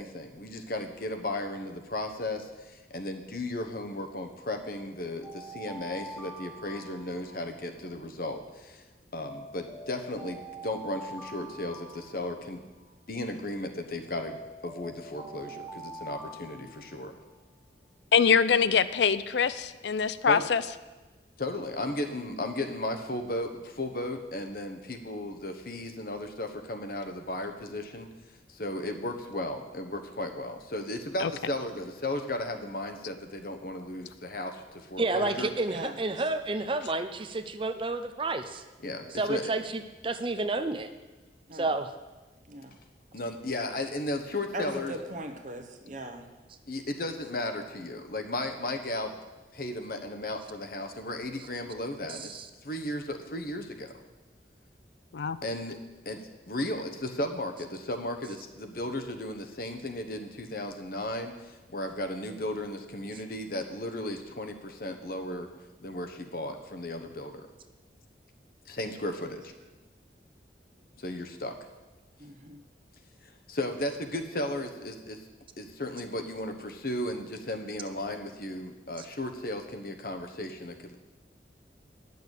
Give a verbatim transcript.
thing. We just got to get a buyer into the process and then do your homework on prepping the, the C M A so that the appraiser knows how to get to the result. Um, but definitely don't run from short sales if the seller can be in agreement that they've got to avoid the foreclosure, because it's an opportunity for sure. And you're going to get paid, Chris, in this process? Totally. I'm getting I'm getting my full boat, full boat, and then people, the fees and other stuff are coming out of the buyer position. So it works well. It works quite well. So it's about okay. the seller, though. The seller's got to have the mindset that they don't want to lose the house to foreclosure. Yeah, like in her in her in her mind, she said she won't lower the price. Yeah. So it's, it's like she doesn't even own it. So. Yeah. No. Yeah, and the short sellers. That's a good point, Chris. Yeah. It doesn't matter to you. Like my my gal paid a, an amount for the house, and we're eighty grand below that. It's three years three years ago. Wow. And it's real. It's the submarket. The submarket is, the builders are doing the same thing they did in two thousand nine, where I've got a new builder in this community that literally is twenty percent lower than where she bought from the other builder. Same square footage. So you're stuck. Mm-hmm. So that's a good seller is, is, is, is certainly what you want to pursue, and just them being aligned with you. Uh, short sales can be a conversation that could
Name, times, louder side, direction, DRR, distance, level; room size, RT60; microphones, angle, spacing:
voice 1, 0.0-8.8 9.1-12.6 13.1-17.1 20.3-20.4 21.4-28.1 28.5-35.5 38.8-39.5 43.1-45.0 46.7-49.1 49.5-53.9 55.4-55.8 56.0-65.5 65.8-67.5 68.7-69.5 71.0-71.6 73.2-75.2 75.6-81.0, left 1 dB, 55° left, 6 dB, 1.1 m, -35 dB
Alarm, 5.2-7.8 9.2-12.8 14.2-17.4, right 1 dB, 10° left, 1.4 m, -45 dB
voice 2, 18.1-20.6 31.2-31.3 55.1-55.4, left 6 dB, 80° left, 14 dB, 0.4 m, -24 dB
voice 3, 35.0-38.6 39.1-40.9 41.5-41.9 52.1-52.5, right 2 dB, 30° right, 9 dB, 0.6 m, -30 dB
voice 4, 35.7-36.2 41.5-41.7 42.5-42.7 44.5-46.3 72.2-72.6, right 1 dB, 45° right, 5 dB, 1.1 m, -39 dB
10.5 x 6.8 x 8.2 m, 1.2 s
head